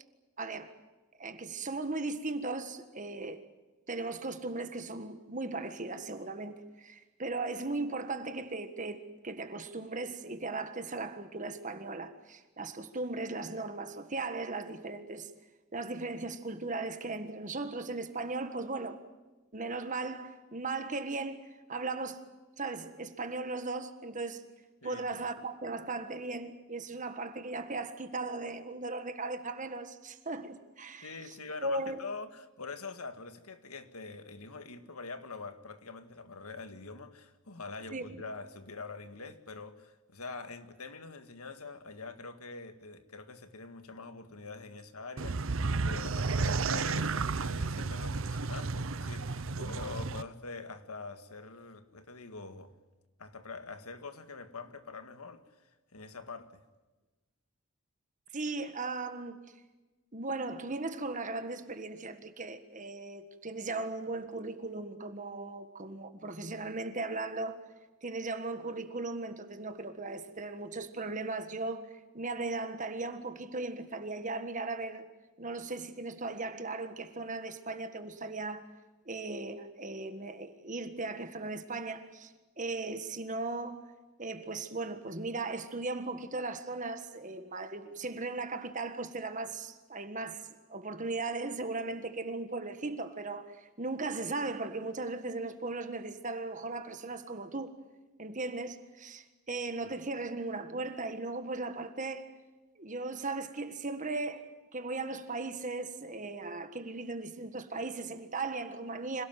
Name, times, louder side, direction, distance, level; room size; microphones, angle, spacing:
voice 1, 0.4-0.7 1.2-3.4 3.9-15.3 15.7-19.0 19.5-21.4 21.7-22.2 22.6-24.4 24.8-31.3 31.6-32.0 37.9-38.2 58.3-59.5 60.1-67.6 68.0-75.0 75.4-78.7 79.0-83.9 84.2-97.7 98.2-102.3 102.7-109.2, right 3 dB, 35° right, 1.6 m, -37 dB
voice 2, 31.0-52.7 53.2-56.6, left 3 dB, 85° left, 1.9 m, -45 dB
sound 1, 45.2-50.2, right 4 dB, 60° right, 0.8 m, -32 dB
26.0 x 18.0 x 9.3 m
head